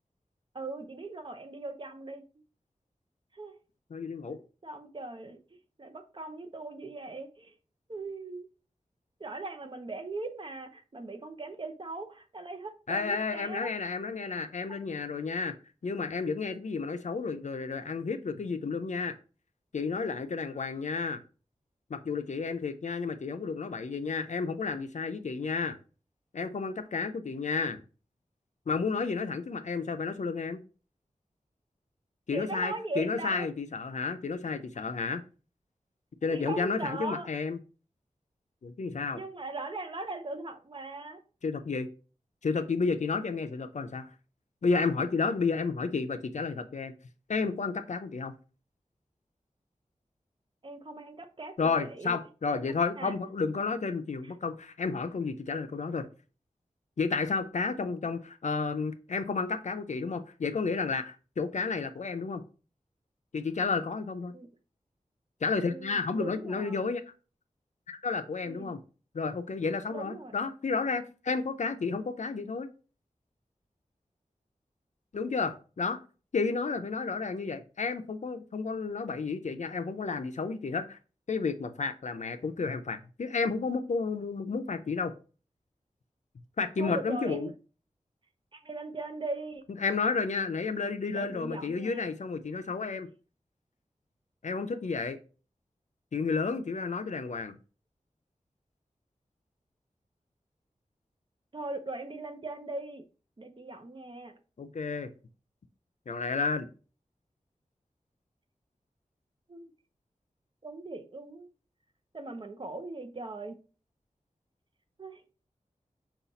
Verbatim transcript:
Ừ, chị biết rồi, em đi vô trong đi. Thôi đi ngủ. Sao ông trời lại bất công với tôi như vậy? Rõ ràng là mình bị ăn hiếp mà mình bị con kém chơi xấu nó lấy hết Ê, trơn ê, hết ê, em nói cát. nghe nè, em nói nghe nè, em lên nhà rồi nha, nhưng mà em vẫn nghe cái gì mà nói xấu rồi rồi, rồi ăn hiếp rồi cái gì tùm lum nha. Chị nói lại cho đàng hoàng nha, mặc dù là chị em thiệt nha, nhưng mà chị không có được nói bậy vậy nha. Em không có làm gì sai với chị nha, em không ăn cắp cá của chị nha. Mà muốn nói gì nói thẳng trước mặt em, sao phải nói sau lưng em? Chị Chị nói có sai, nói gì chị em nói sai đâu. chị sợ hả? Chị nói sai chị sợ hả? Cho nên Chị chị không không dám nói thẳng trước mặt sợ, em. Rồi chứ sao? nhưng mà rõ ràng đó là sự thật mà. Sự thật gì? Sự thật gì? Bây giờ chị nói cho em nghe sự thật coi làm sao. Bây giờ em hỏi chị đó, bây giờ em hỏi chị và chị trả lời thật cho em. Em có ăn cắp cá của chị không? Em không ăn cắp cát của Rồi chị. xong rồi vậy thôi, À, không đừng có nói thêm chiều bất công. Em hỏi câu gì chị trả lời câu đó thôi. Vậy tại sao cá trong trong uh, em không ăn cắp cá của chị đúng không? Vậy có nghĩa rằng là chỗ cá này là của em đúng không? Chị chỉ trả lời có hay không thôi. Trả lời thiệt nha, không được nói đúng nói rồi. dối nhé. Đó là của em đúng không? Rồi ok, vậy là xong rồi. Đúng rồi. Đó, thì rõ ràng em có cá chị không có cá vậy thôi. Đúng chưa? Đó, chị nói là phải nói rõ ràng như vậy. Em không có không có nói bậy gì với chị nha, em không có làm gì xấu với chị hết. Cái việc mà phạt là mẹ cũng kêu em phạt, chứ em không có muốn, muốn phạt chị đâu. Phạt chị Thôi mệt được lắm rồi, chứ em bụng. em đi lên trên đi. Em nói rồi nha, nãy em lên đi Để lên rồi chị mà chị ở dưới dọn. này xong rồi chị nói xấu em. Em không thích như vậy. Chuyện người lớn chị phải nói cho đàng hoàng. Thôi được rồi, em đi lên trên đi để chị dọn nhà. Ok, dọn lại lên. Đúng thiệt luôn á. Sao mà mình khổ cái gì trời.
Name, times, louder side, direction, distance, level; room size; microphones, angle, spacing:
voice 1, 0.5-2.2 3.3-3.5 4.6-5.4 5.8-7.5 7.9-8.5 9.2-13.7 14.7-14.8 32.3-33.5 36.3-37.3 39.1-41.2 50.6-52.2 52.5-53.1 54.2-54.3 64.3-64.5 65.7-66.9 68.4-68.7 69.9-70.3 75.2-75.5 86.8-87.5 88.5-89.6 91.1-92.1 101.5-103.0 103.4-104.4 109.5-109.7 110.6-111.5 112.1-113.6 115.0-115.2, right 2 dB, 40° right, 0.7 m, -39 dB
voice 2, 3.9-4.4 12.9-15.5 15.8-19.2 19.7-21.2 21.9-25.8 26.3-27.8 28.7-30.6 32.3-35.2 36.2-37.6 38.6-39.2 41.4-41.9 42.4-44.1 44.6-46.9 47.3-48.3 51.6-56.1 57.0-62.4 63.3-64.3 65.4-67.0 67.9-68.8 69.1-72.7 75.1-76.0 76.3-81.0 81.3-85.1 86.6-87.5 89.8-93.1 94.4-95.2 96.1-97.5 104.6-105.1 106.1-106.7, left 4 dB, 65° left, 0.5 m, -31 dB
5.4 x 2.4 x 4.0 m
wide cardioid pair, 80°, 13 cm